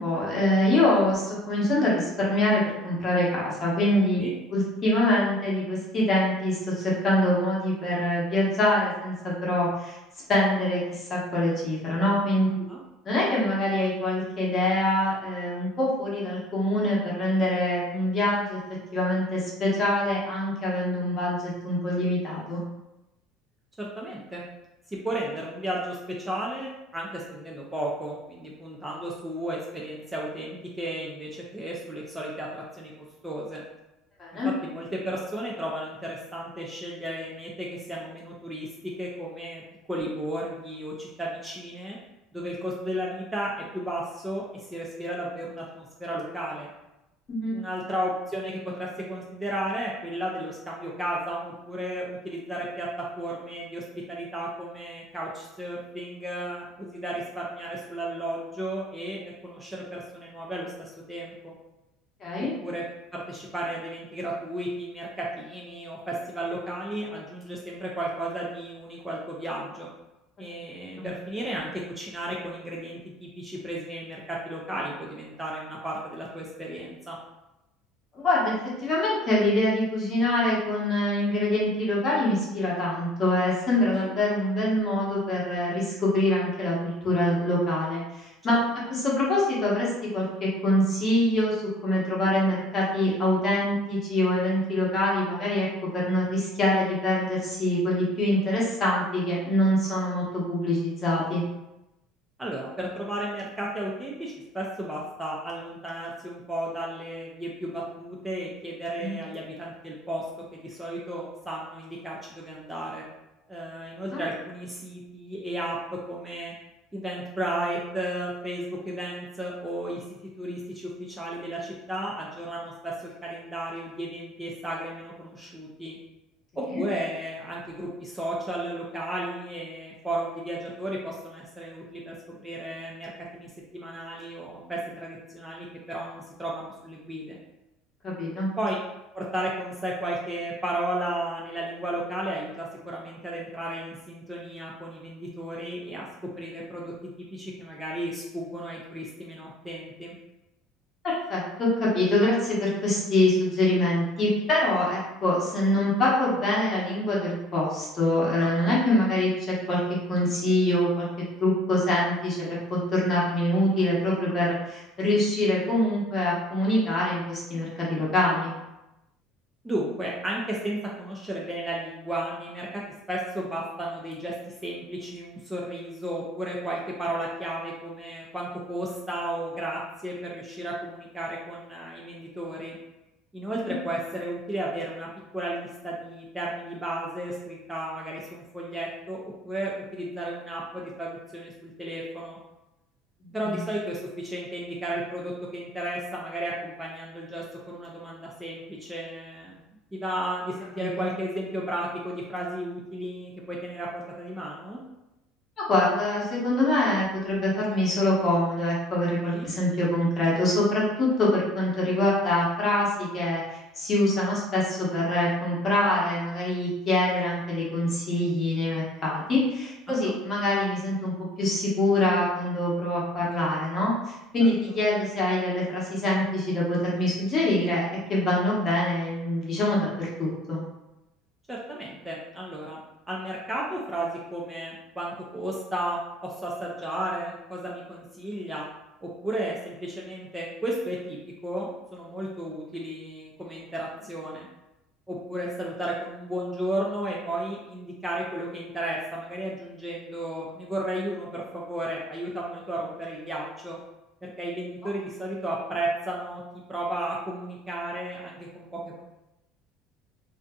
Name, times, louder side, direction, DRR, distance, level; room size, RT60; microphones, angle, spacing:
voice 1, 0.0-4.2 4.5-10.0 10.3-12.5 13.0-18.6 18.9-22.6 34.2-34.5 47.3-47.6 62.2-62.5 70.9-71.1 78.1-88.6 88.9-91.5 91.8-95.7 95.9-101.4 109.0-109.1 114.1-114.2 126.7-126.8 138.0-138.5 151.0-159.3 159.7-159.8 160.1-161.1 161.4-168.6 193.2-193.3 200.8-201.1 205.6-221.1 221.4-227.8 228.1-230.6, left 1 dB, 35° left, -5 dB, 0.9 m, -25 dB
voice 2, 23.8-24.5 24.9-32.9 33.2-33.6 34.3-39.6 39.9-42.0 42.3-46.7 47.5-61.5 62.6-62.8 63.1-69.9 70.4-77.2 83.9-84.1 102.4-110.2 110.5-113.0 113.5-116.5 116.9-120.1 120.4-126.0 126.6-132.1 132.4-137.4 138.6-138.8 139.1-146.1 146.4-150.2 158.4-158.7 169.6-172.7 173.1-182.8 183.3-185.1 185.3-192.4 193.3-199.6 199.9-204.8 209.3-209.5 220.0-220.1 224.4-224.5 231.5-232.8 233.1-238.7 239.0-244.4 245.1-253.8 254.2-256.4 256.7-259.0, right 1 dB, 10° right, -4 dB, 0.4 m, -34 dB
2.5 x 2.5 x 2.3 m, 0.95 s
cardioid pair, 125°, 0 cm